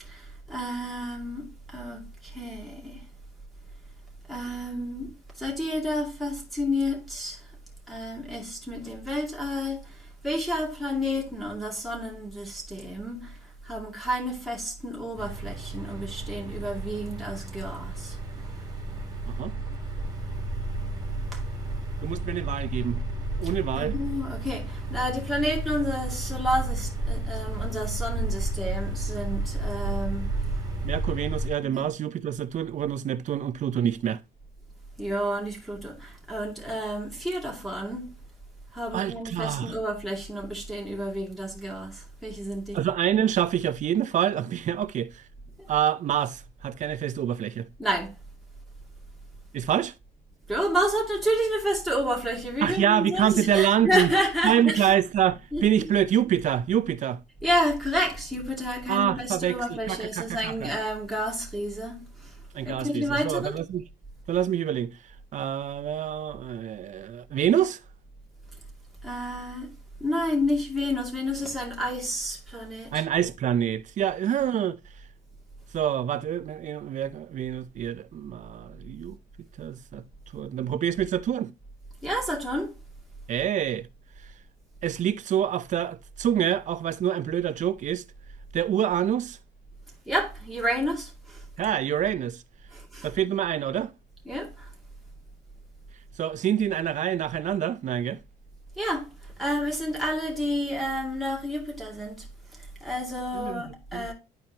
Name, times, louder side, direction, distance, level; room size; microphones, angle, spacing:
voice 1, 0.0-3.0 4.3-5.1 5.4-7.4 7.9-9.9 10.2-13.4 13.6-18.2 21.3-21.4 23.7-30.3 31.6-31.8 35.0-38.1 38.7-42.8 45.6-45.7 47.8-48.1 50.5-54.9 55.5-55.9 57.4-62.3 62.6-63.5 69.0-69.7 70.0-73.0 82.0-82.7 90.1-91.4 92.7-93.1 94.3-94.7 98.8-99.1 99.4-102.3 102.8-104.1, equal, ahead, 2.2 m, -30 dB
sound 1, 15.2-31.5, right 2 dB, 25° right, 1.9 m, -32 dB
voice 2, 22.0-23.0 23.4-24.0 30.8-34.2 38.9-39.8 42.7-45.2 45.7-47.7 49.5-49.9 52.6-54.1 54.4-57.2 58.9-60.7 62.5-63.8 64.3-64.9 65.3-67.8 72.9-74.8 75.7-79.2 79.6-80.0 80.3-81.5 83.3-83.9 84.8-88.0 88.5-89.4 91.6-92.4 93.0-93.9 96.2-98.2 103.3-104.1, right 10 dB, 45° right, 0.5 m, -26 dB
10.5 x 4.4 x 2.8 m
cardioid pair, 110°, 17 cm